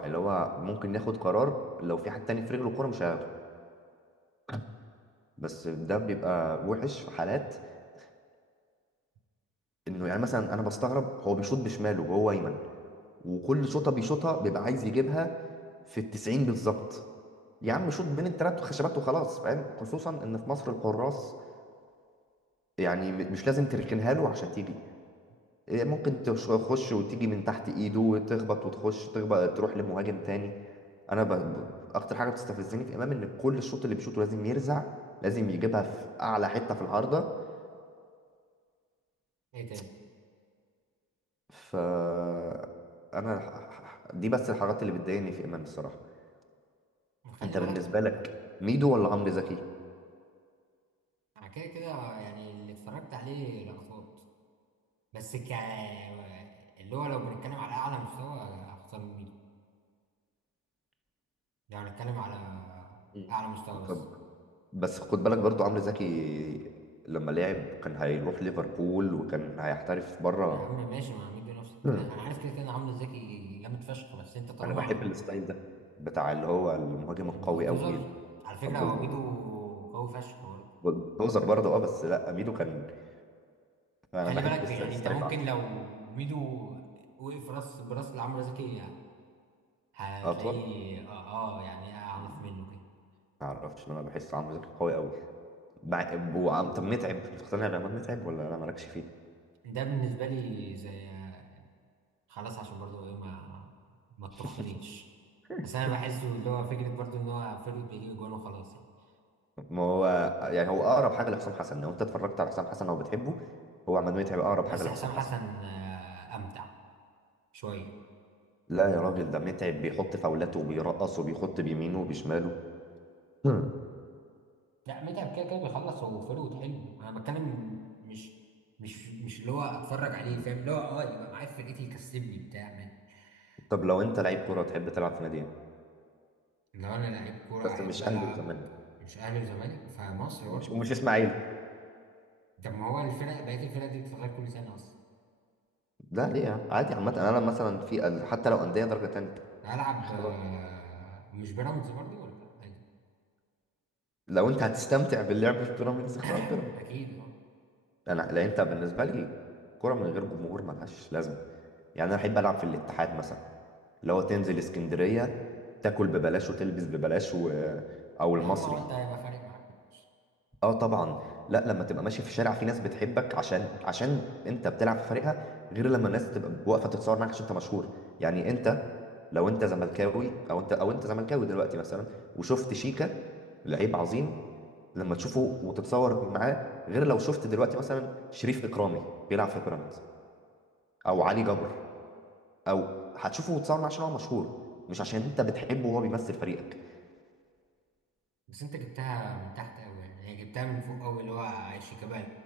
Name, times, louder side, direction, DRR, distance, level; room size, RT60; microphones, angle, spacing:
voice 1, 0.0-3.2 4.5-4.6 5.4-7.5 9.9-12.6 13.2-15.3 15.9-17.0 17.6-21.3 22.8-24.8 25.7-30.5 31.1-34.9 35.2-37.3 41.5-42.6 43.1-45.9 47.4-48.1 48.6-49.6 63.1-63.3 63.9-64.0 64.7-66.6 67.0-70.6 71.8-72.1 74.6-75.6 76.0-78.0 78.7-79.1 80.8-82.8 84.1-84.5 84.8-85.3 90.2-90.6 92.3-92.4 93.4-95.1 95.8-99.0 104.4-104.6 105.5-105.7 109.7-113.4 113.9-114.9 118.7-122.5 123.4-123.7 130.3-130.4 133.7-135.5 137.8-138.6 140.5-141.4 146.1-149.3 150.2-150.3 154.3-156.7 158.1-159.3 159.8-161.4 162.0-163.4 164.0-165.3 165.8-167.8 168.2-168.6 170.6-171.2 171.5-175.4 175.7-177.9 178.2-178.8 179.3-182.1 182.3-183.1 183.6-184.4 184.9-189.0 189.3-189.9 191.0-191.7 192.7-192.9 193.1-194.5 194.9-196.6, right 1 dB, ahead, 3 dB, 0.7 m, -30 dB
voice 2, 39.5-39.9 47.2-47.8 51.4-54.1 55.1-56.5 56.8-59.3 61.7-63.0 63.3-64.0 70.5-75.0 77.3-78.0 78.4-80.7 84.2-86.8 87.2-89.0 89.9-92.8 99.6-101.7 102.3-103.7 104.2-105.0 105.6-108.8 114.7-116.7 117.5-117.9 124.9-128.3 128.8-133.6 136.7-138.4 139.0-140.8 142.6-144.9 149.6-152.8 156.2-157.3 168.4-169.6 169.9-170.0 198.5-202.3, right 6 dB, 70° right, 6 dB, 0.8 m, -37 dB
10.0 x 6.1 x 4.9 m, 2.1 s
supercardioid pair, 50°, 43 cm